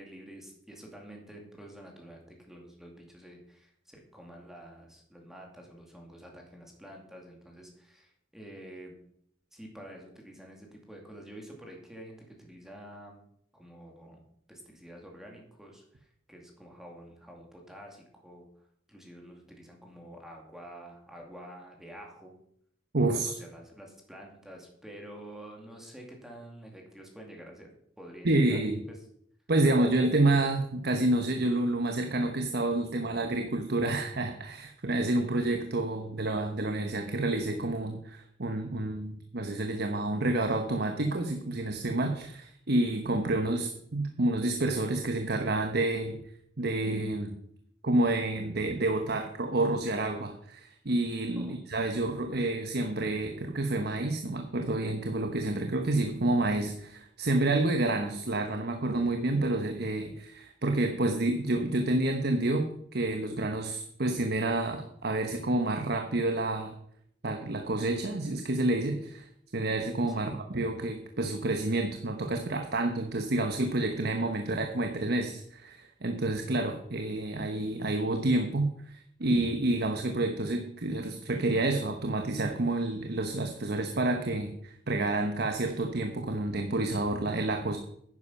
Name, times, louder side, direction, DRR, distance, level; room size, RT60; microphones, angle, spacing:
voice 1, 0.0-8.9 9.5-13.2 13.5-14.2 14.5-18.5 18.9-22.3 23.1-27.7 28.0-28.6 28.9-29.0 29.6-30.1 51.4-51.6 70.1-70.3, right 1 dB, ahead, 0 dB, 2.4 m, -48 dB
voice 2, 22.9-23.3 28.2-28.8 29.5-46.2 46.6-47.3 47.8-66.7 67.2-69.3 69.5-87.8, right 2 dB, 55° right, 5 dB, 1.1 m, -29 dB
10.5 x 9.9 x 5.6 m, 0.69 s
head